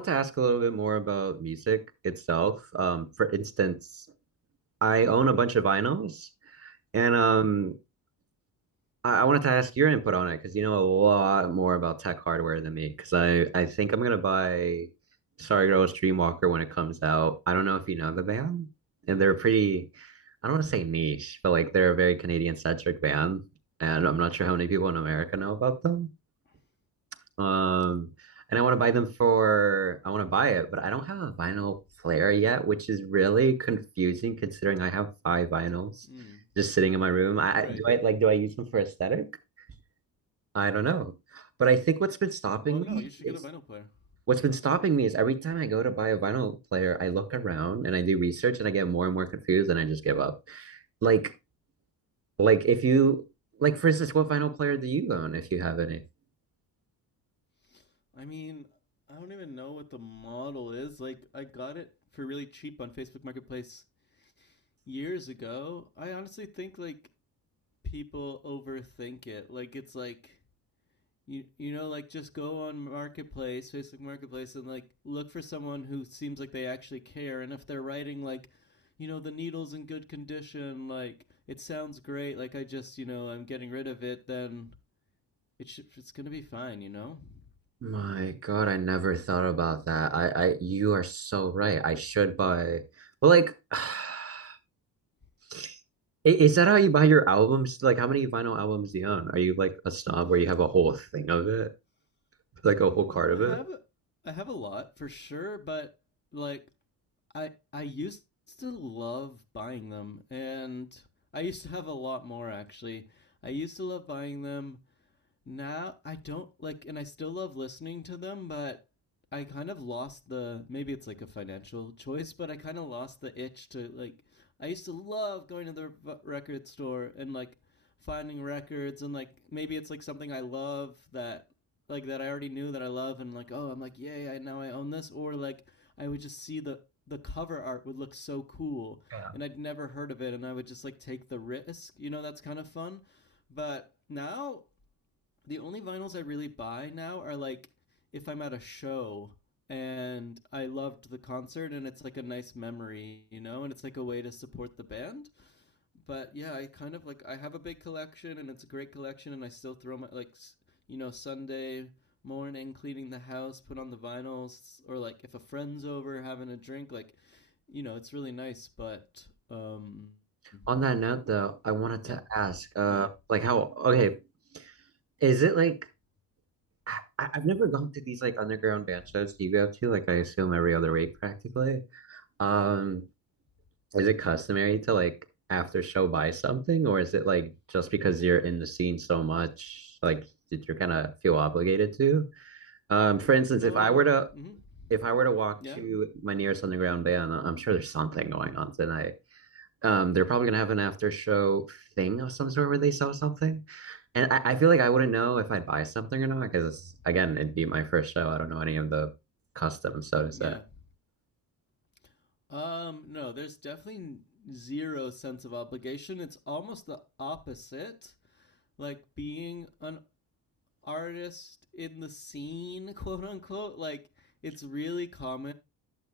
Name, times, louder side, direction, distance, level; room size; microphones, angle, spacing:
voice 1, 0.0-4.0 4.8-6.3 6.6-7.7 9.0-14.9 15.4-18.7 19.1-20.1 20.4-23.4 23.8-26.1 27.4-28.1 28.5-31.8 32.0-36.1 36.6-39.3 40.5-43.4 44.3-51.3 52.4-53.2 53.6-56.0 87.8-92.8 93.2-94.6 95.5-95.8 96.2-101.7 102.6-103.6 139.1-139.3 170.7-174.2 174.5-174.6 175.2-175.8 176.9-183.0 183.9-185.1 185.5-190.2 190.5-192.6 192.9-194.3 194.9-199.1 199.8-209.1 209.6-210.6, right 6 dB, 35° right, 0.9 m, -26 dB
voice 2, 36.1-36.4 37.5-37.8 42.6-43.9 57.7-57.8 58.1-58.7 59.1-61.9 62.1-63.8 64.4-64.5 64.9-67.0 67.9-70.4 71.3-78.4 79.0-81.1 81.6-84.8 85.6-87.4 102.7-103.8 104.2-105.9 106.3-106.6 107.3-108.2 108.5-111.0 111.3-114.8 115.5-118.8 119.3-127.5 128.0-131.4 131.9-136.8 137.1-143.8 144.1-144.6 145.5-147.6 148.1-149.3 149.7-155.6 156.1-160.5 160.9-161.9 162.2-170.2 170.5-170.7 172.1-172.2 172.9-173.1 193.5-193.9 194.3-194.9 195.6-195.9 210.3-210.6 212.5-218.5 218.8-220.0 220.8-225.5, left 3 dB, 25° left, 1.0 m, -39 dB
11.0 x 8.2 x 2.2 m
cardioid pair, 85°, 41 cm